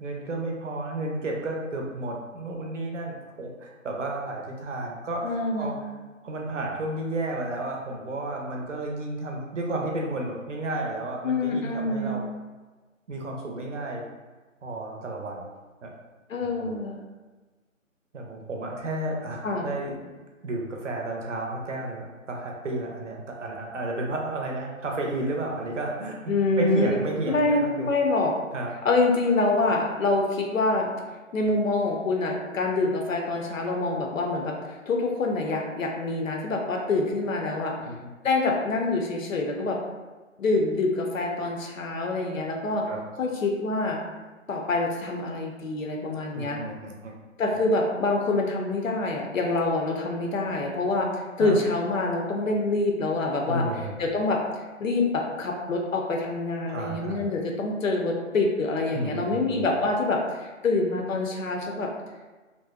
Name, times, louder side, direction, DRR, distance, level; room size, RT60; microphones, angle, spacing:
voice 1, 0.0-5.7 6.2-12.2 13.1-14.0 14.6-15.5 15.8-15.9 16.6-16.8 18.1-20.1 20.4-26.2 26.6-27.9 28.5-28.7 37.8-38.1 42.9-43.0 46.3-47.1 51.4-51.6 53.5-53.9 56.7-57.4 58.9-59.7, right 2 dB, 65° right, 0 dB, 0.6 m, -32 dB
voice 2, 5.2-5.9 11.2-12.2 16.3-17.0 19.4-19.7 26.3-27.0 27.2-28.4 28.8-30.9 31.3-37.8 38.2-39.8 40.4-42.9 43.2-44.0 44.5-46.6 47.4-53.7 54.0-54.4 54.8-61.9, left 2 dB, 75° left, 1 dB, 0.6 m, -26 dB
2.6 x 2.0 x 2.3 m, 1.3 s
hypercardioid pair, 170°, 40 cm